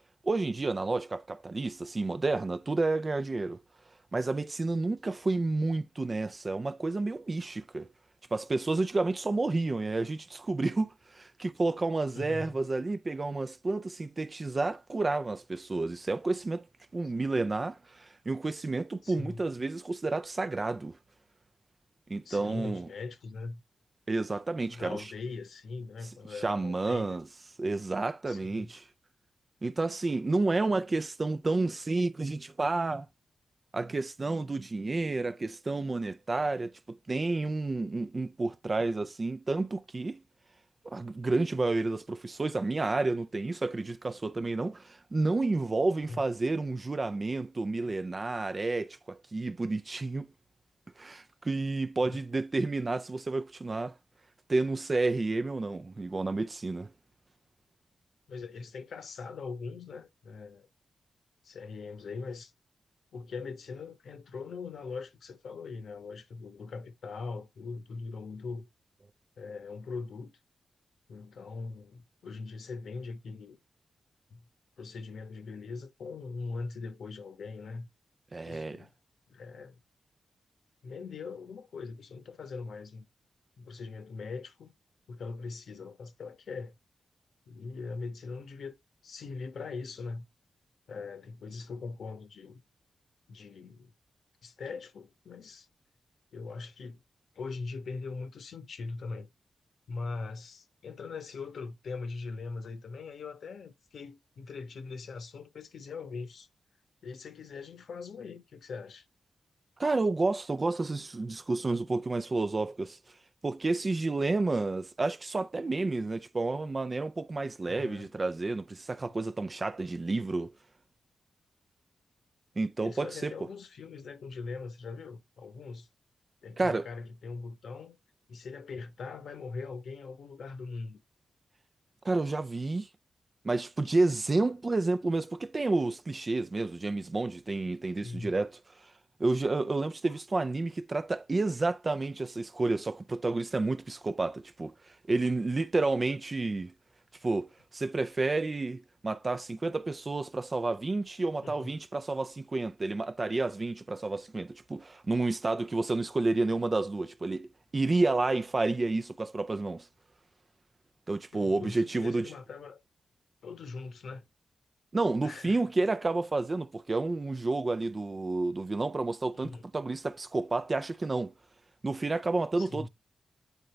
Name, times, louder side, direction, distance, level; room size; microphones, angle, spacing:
voice 1, 0.2-3.6 4.1-7.9 8.3-16.7 16.9-21.0 22.1-22.9 24.1-25.1 26.4-27.3 27.6-28.8 29.6-33.1 33.7-40.2 40.8-50.3 51.0-53.9 54.5-56.9 78.3-78.8 109.8-113.0 113.4-120.5 122.6-123.3 126.6-126.8 132.0-132.9 133.4-138.6 139.2-144.7 145.1-146.7 147.2-159.9 161.1-162.3 164.9-171.3 171.8-172.9, right 3 dB, 30° right, 0.5 m, -30 dB
voice 2, 12.1-12.5 17.0-17.1 19.0-19.4 22.2-23.6 24.7-27.2 28.3-28.7 46.1-46.2 47.8-47.9 52.0-52.2 58.3-60.7 61.4-62.5 63.1-68.7 69.4-70.3 71.1-73.6 74.3-74.5 74.8-77.9 78.4-78.9 79.3-79.8 80.8-83.1 83.6-84.7 85.1-86.7 87.5-88.7 89.0-90.2 90.9-92.6 93.3-93.9 94.4-95.7 96.3-97.0 97.3-99.3 99.9-106.5 107.0-109.1 117.7-118.1 122.8-125.9 126.4-128.0 128.3-131.0 138.0-138.3 151.4-151.7 161.3-162.8 163.4-164.2 165.2-165.6 169.3-169.6 172.6-172.9, left 4 dB, 80° left, 1.1 m, -41 dB
9.0 x 4.0 x 3.2 m
wide cardioid pair, 110°, 0 cm